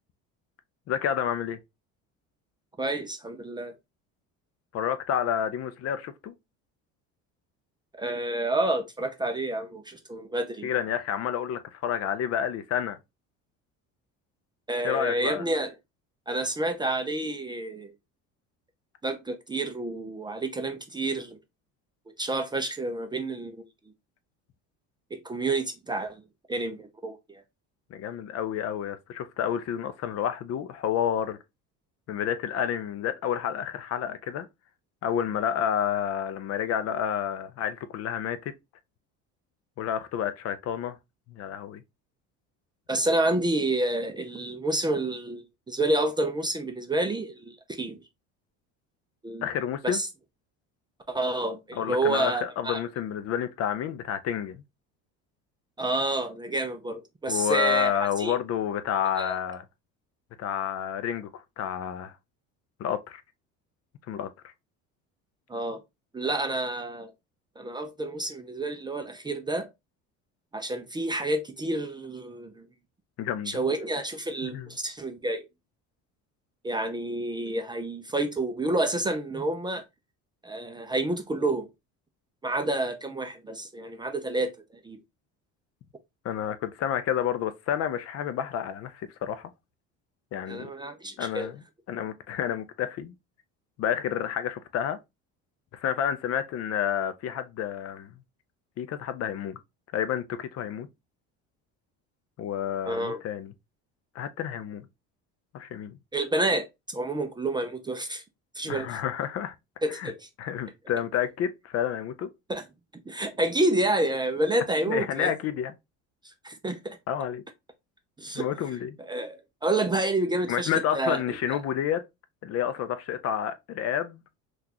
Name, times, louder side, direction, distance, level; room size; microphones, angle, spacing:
voice 1, 0.9-1.6 4.7-6.3 10.6-13.0 14.8-15.4 27.9-31.4 32.1-34.5 35.0-38.5 39.8-41.0 41.3-41.8 49.4-50.0 51.7-54.6 57.3-59.6 60.4-62.1 62.8-63.2 64.1-64.3 73.2-73.5 74.4-74.7 86.2-89.5 90.3-90.7 91.2-91.6 91.9-93.1 93.8-95.0 95.7-98.1 98.8-99.6 99.9-100.9 102.4-103.5 104.2-104.9 105.5-106.0 108.7-109.5 109.9-110.1 110.4-112.3 114.9-115.7 117.1-117.4 118.3-119.0 120.5-122.0 122.4-124.2, left 9 dB, 45° left, 0.4 m, -29 dB
voice 2, 2.8-3.7 7.9-10.7 14.7-15.7 16.3-17.9 19.0-21.4 22.2-23.6 25.1-26.2 26.5-27.4 42.9-48.0 49.2-49.5 49.8-50.1 51.1-52.8 55.8-58.4 59.2-59.3 65.5-65.8 66.1-67.1 67.6-69.7 70.5-72.7 73.5-75.4 76.6-79.8 80.4-81.7 82.4-84.6 84.8-85.0 90.5-91.5 102.8-103.2 106.1-108.2 108.5-109.0 109.8-110.3 112.5-112.6 113.1-115.3 116.4-117.0 118.2-118.5 119.1-121.6, right 2 dB, 15° right, 0.4 m, -29 dB
3.7 x 2.4 x 2.8 m
cardioid pair, 115°, 34 cm